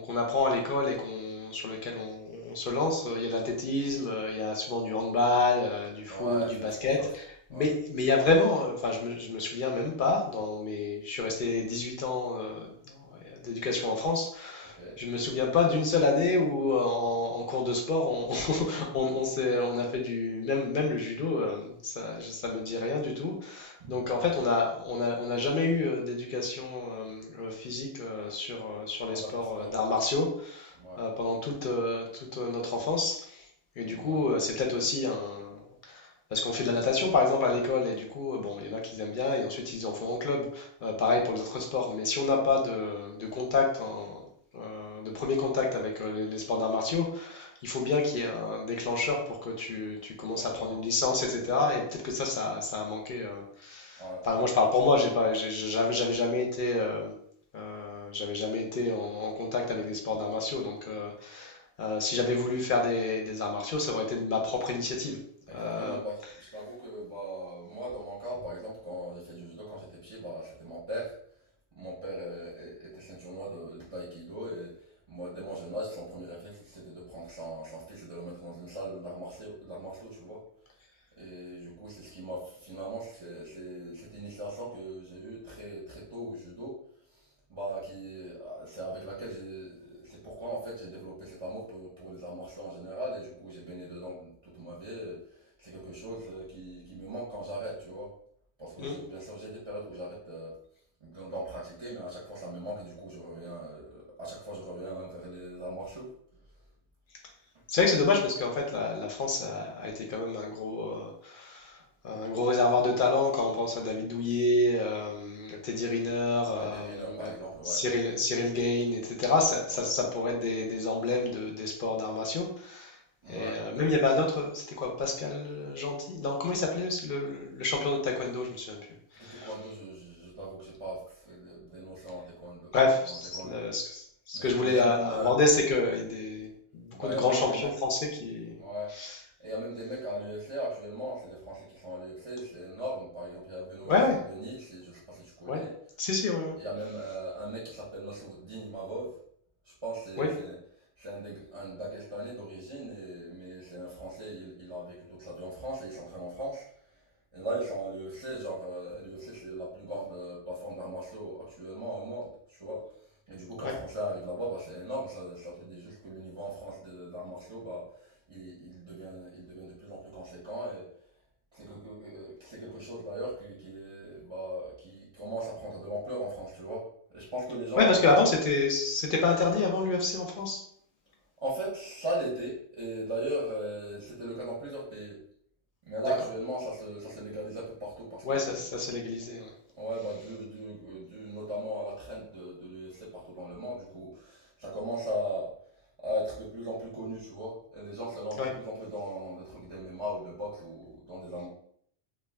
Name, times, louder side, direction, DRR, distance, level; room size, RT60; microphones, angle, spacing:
voice 1, 0.0-7.0 7.5-32.0 32.3-33.4 33.8-44.2 44.5-57.1 57.5-65.2 65.5-66.0 98.8-99.0 107.7-111.8 112.0-117.3 117.7-122.9 123.3-128.8 129.1-129.5 132.7-138.5 139.0-139.2 143.9-144.2 145.5-145.6 146.0-146.5 150.2-150.3 163.6-163.7 177.8-180.6 188.2-189.5 198.4-198.5, left 3 dB, 60° left, 0 dB, 0.6 m, -29 dB
voice 2, 6.1-7.1 7.5-7.7 14.8-15.0 23.8-24.3 29.1-29.8 30.7-31.0 33.8-34.2 50.2-50.8 51.1-51.6 54.0-54.5 65.5-71.1 71.8-74.7 75.1-80.4 81.2-86.8 87.1-98.1 98.6-100.6 101.0-106.1 116.5-117.8 119.7-119.9 123.2-123.6 129.2-132.7 133.0-133.7 134.3-135.3 136.9-137.7 138.6-138.9 139.4-145.7 146.6-149.1 149.8-156.6 157.3-162.9 163.3-170.9 171.5-176.9 177.1-178.2 181.4-185.2 185.9-188.7 189.8-195.5 196.0-201.5, right 1 dB, 30° right, -6 dB, 0.6 m, -38 dB
2.3 x 2.3 x 3.3 m, 0.64 s
omnidirectional pair, 1.1 m